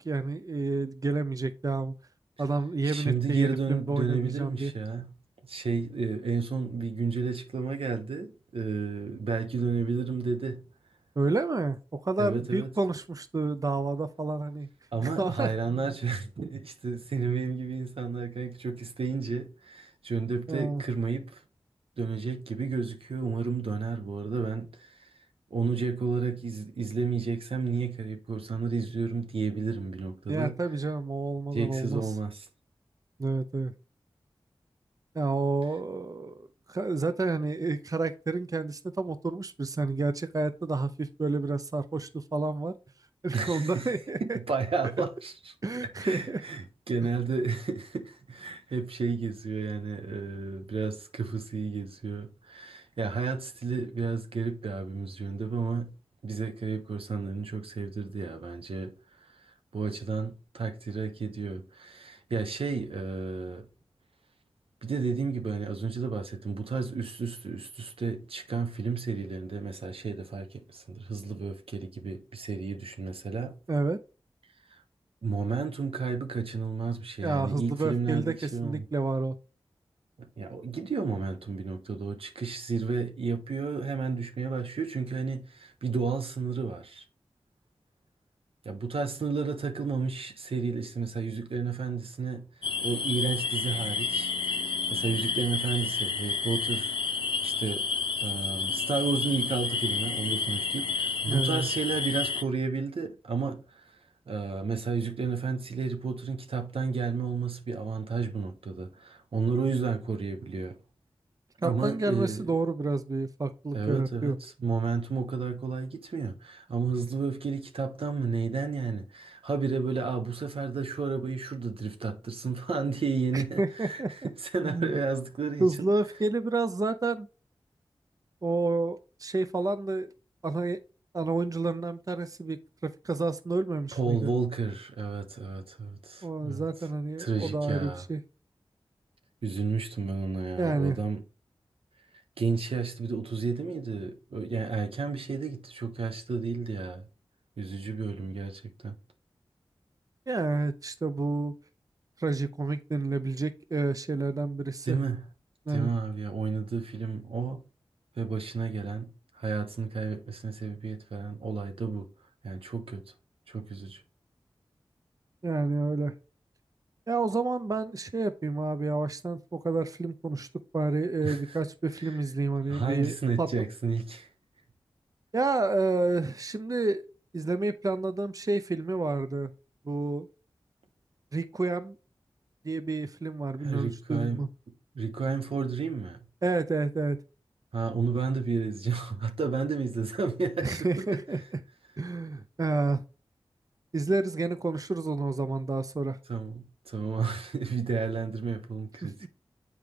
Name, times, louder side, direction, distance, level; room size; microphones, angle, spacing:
voice 1, 0.0-1.9 2.4-4.7 11.2-14.7 15.0-15.5 20.5-20.8 30.3-32.0 33.2-33.7 35.1-42.7 43.2-44.4 45.6-46.4 73.7-74.0 77.2-79.4 101.3-101.7 111.6-114.4 123.3-124.3 124.6-125.0 125.6-127.3 128.4-130.1 130.4-130.8 131.1-132.6 132.8-134.3 136.2-138.2 140.6-141.0 150.3-151.5 152.2-155.0 155.7-155.9 165.4-166.1 167.1-170.5 170.7-173.5 175.3-177.0 177.3-179.5 179.8-180.3 181.3-181.9 182.6-184.5 186.4-187.2 190.6-191.4 192.0-193.0 193.9-196.2 199.0-199.1, right 3 dB, 40° right, 0.5 m, -29 dB
voice 2, 2.8-5.1 5.4-10.6 12.2-12.7 14.9-21.4 22.0-25.1 25.5-30.6 31.5-32.4 43.3-43.9 44.2-45.5 45.8-55.9 56.2-58.9 59.4-63.7 64.8-73.6 74.7-74.8 75.2-78.8 80.2-87.0 88.6-92.5 92.8-97.9 98.2-103.8 104.3-110.8 111.6-112.6 113.7-125.9 133.9-136.6 137.2-138.0 139.4-141.2 142.4-147.0 147.6-149.0 154.8-155.3 155.7-157.6 158.2-162.1 162.4-163.0 163.5-164.0 171.2-171.6 172.0-172.1 172.7-174.3 183.6-184.4 184.9-186.2 187.7-191.2 196.3-199.3, right 5 dB, 80° right, 0.9 m, -32 dB
sound 1, 92.6-102.4, left 5 dB, 65° left, 0.5 m, -30 dB
7.7 x 4.7 x 3.5 m
cardioid pair, 45°, 9 cm